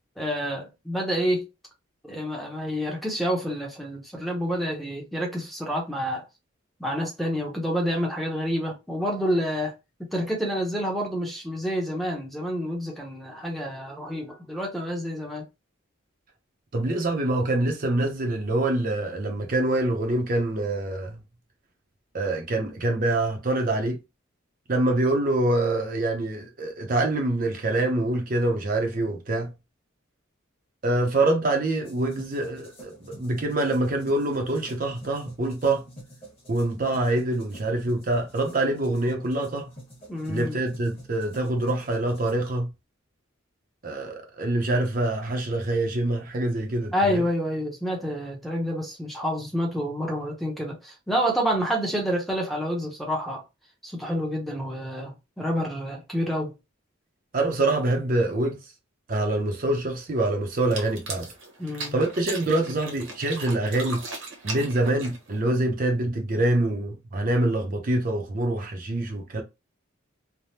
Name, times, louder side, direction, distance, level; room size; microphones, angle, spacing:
voice 1, 0.2-1.4 2.0-6.2 6.8-9.7 10.1-15.4 40.1-40.6 46.9-53.4 53.8-56.5 61.6-62.0, equal, ahead, 0.6 m, -28 dB
voice 2, 16.7-21.2 22.1-24.0 24.7-29.5 30.8-35.8 36.5-39.7 40.3-42.7 43.8-47.2 57.3-58.6 59.1-61.3 61.9-64.0 64.4-69.4, right 2 dB, 40° right, 0.5 m, -25 dB
sound 1, 31.8-42.3, equal, 30° left, 1.2 m, -47 dB
sound 2, 60.6-65.4, right 3 dB, 75° right, 1.0 m, -38 dB
3.3 x 2.0 x 2.7 m
head